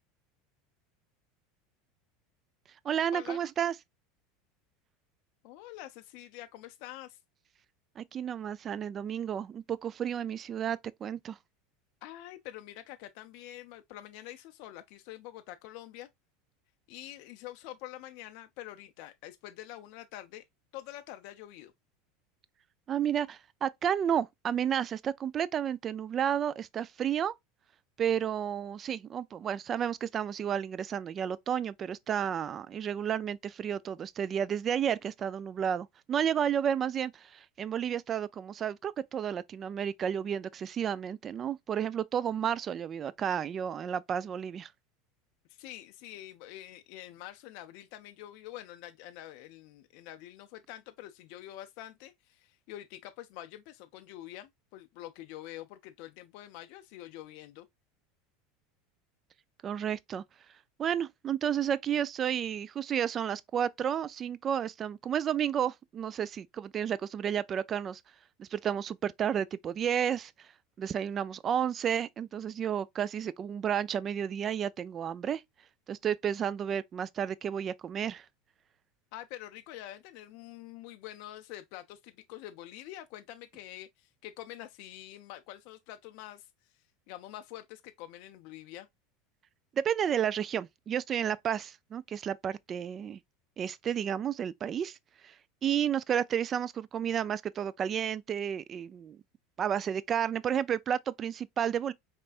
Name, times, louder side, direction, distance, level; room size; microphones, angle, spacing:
voice 1, 2.8-3.7 8.0-11.4 22.9-27.3 28.0-44.7 59.6-60.2 60.8-68.0 68.4-70.5 70.8-75.4 75.9-78.2 89.8-93.2 93.6-95.0 95.2-95.3 95.6-99.2 99.6-101.9, right 9 dB, 35° right, 0.4 m, -31 dB
voice 2, 5.4-7.2 12.0-16.1 16.9-20.4 20.7-21.7 45.5-57.7 79.1-88.9, left 14 dB, 65° left, 0.4 m, -46 dB
4.3 x 3.2 x 2.4 m
hypercardioid pair, 100°, 0 cm